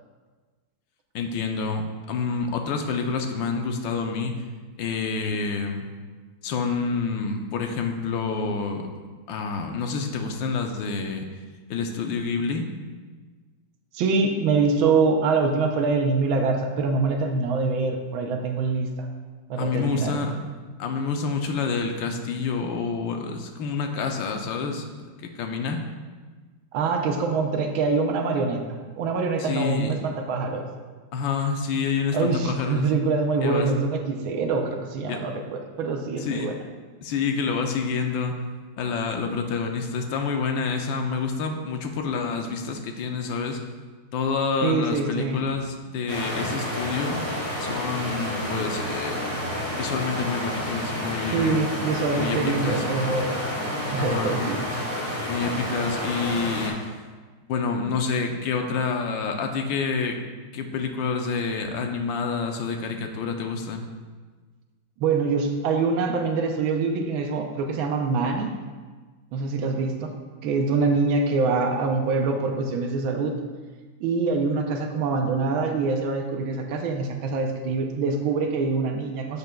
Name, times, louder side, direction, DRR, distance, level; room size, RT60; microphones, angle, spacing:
voice 1, 1.1-4.3 4.8-5.8 6.4-8.9 9.3-11.3 11.7-12.6 19.6-20.4 20.8-24.8 25.2-25.8 29.4-29.9 31.1-32.9 33.4-33.7 35.1-35.2 36.2-36.5 37.0-38.3 38.8-43.6 44.1-47.2 47.6-49.2 49.7-51.6 52.2-52.8 54.0-54.5 55.3-57.0 57.5-60.2 60.5-63.8, left 5 dB, 70° left, 4 dB, 1.4 m, -28 dB
voice 2, 13.9-19.1 19.5-20.3 26.7-30.6 32.1-36.6 44.6-45.4 51.3-54.6 65.0-68.5 69.3-70.1 70.4-73.3 74.0-79.4, right 4 dB, 75° right, 4 dB, 1.5 m, -25 dB
sound 1, 46.1-56.7, equal, 20° right, 2.5 m, -30 dB
10.0 x 6.8 x 2.3 m, 1.4 s
omnidirectional pair, 2.3 m